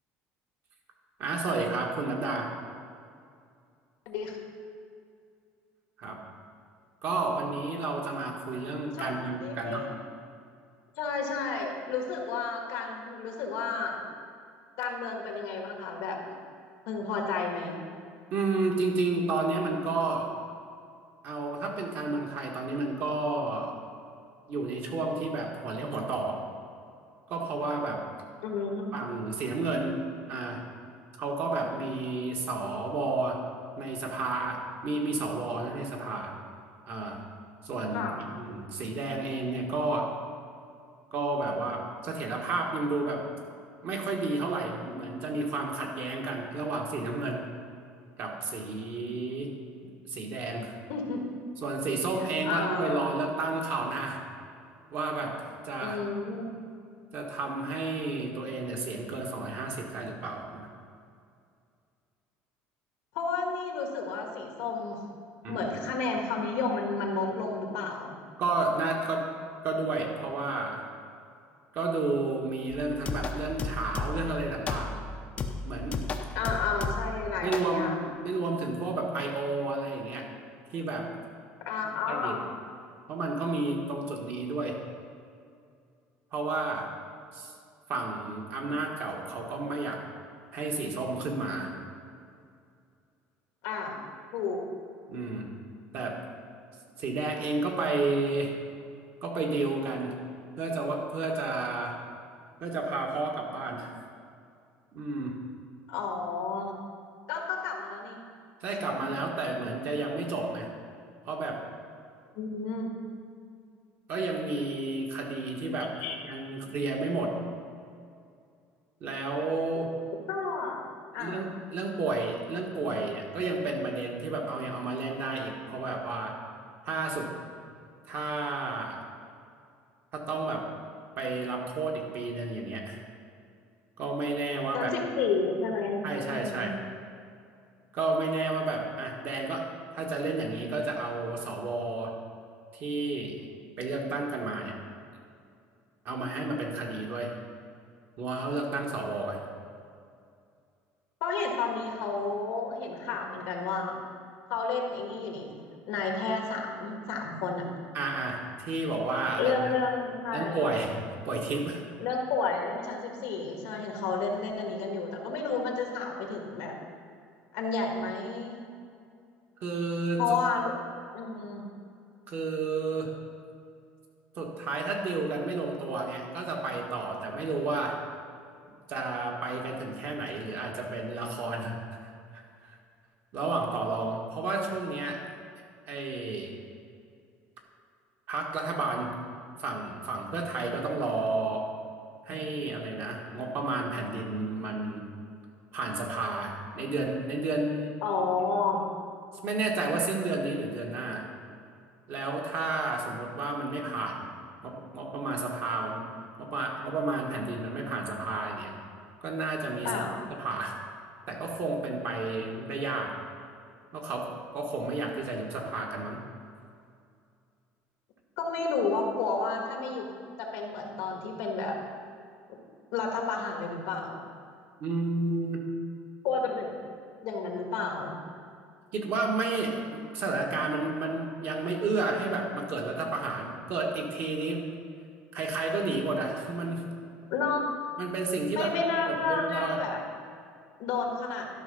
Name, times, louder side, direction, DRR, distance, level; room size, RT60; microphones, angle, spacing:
voice 1, 1.2-2.5 6.0-6.2 7.0-9.8 18.3-20.3 21.2-23.7 24.5-26.4 27.3-28.0 28.9-30.0 30.3-30.6 31.2-33.4 33.8-36.3 36.9-37.2 37.6-40.1 41.1-43.2 43.8-47.4 48.2-49.5 49.8-50.8 51.6-54.2 54.9-56.0 57.1-60.7 65.4-65.6 68.4-69.2 69.6-70.9 71.7-75.0 75.6-76.0 77.4-80.3 80.7-81.1 82.1-82.3 83.1-84.8 86.3-86.9 87.3-87.5 87.9-90.0 90.5-91.7 95.1-95.5 95.9-96.2 97.0-98.5 99.2-100.2 100.6-102.0 102.6-103.9 104.9-105.4 108.6-110.7 111.3-111.6 114.1-115.9 116.2-117.4 119.0-119.9 121.2-126.3 126.8-127.3 128.1-129.0 130.1-130.7 131.2-133.0 134.0-134.9 136.0-136.8 137.9-139.6 139.9-142.1 142.7-143.4 143.8-144.7 146.0-147.3 148.2-149.4 157.9-159.7 160.3-161.8 169.6-170.2 172.3-173.1 174.4-178.0 178.9-182.8 183.3-185.2 185.9-186.5 188.3-189.1 189.6-191.7 192.2-195.0 195.7-198.0 199.4-201.2 202.1-204.2 204.6-206.0 206.4-208.7 209.2-209.9 210.4-210.8 211.3-213.1 213.9-216.2 224.8-225.6 228.9-234.6 235.3-236.8 238.0-239.8, right 3 dB, 50° right, 0 dB, 1.6 m, -31 dB
voice 2, 4.0-4.4 8.9-9.1 9.4-9.9 11.0-14.0 14.8-16.3 16.9-17.8 28.4-28.9 37.9-38.2 50.9-51.2 52.5-53.0 55.8-56.5 63.1-65.0 65.5-68.1 76.3-78.0 81.6-82.4 93.6-94.0 94.3-94.6 105.9-106.7 107.3-108.2 112.3-112.9 116.0-116.2 120.3-120.9 121.1-121.4 134.7-136.8 151.2-154.0 154.5-155.6 155.9-157.6 159.4-160.7 162.0-166.7 167.5-168.6 170.2-170.7 171.1-171.6 198.0-198.8 209.8-210.1 218.4-220.1 220.5-221.8 222.9-224.2 226.2-226.9 227.2-228.1 237.3-237.7 238.5-240.0 240.8-241.5, left 4 dB, 90° left, 1 dB, 1.7 m, -31 dB
sound 1, 72.7-74.3 74.7-75.1 75.4-77.2 77.5-77.8, left 4 dB, 30° left, 0.6 m, -33 dB
12.5 x 5.7 x 5.4 m, 2.3 s
cardioid pair, 150°, 5 cm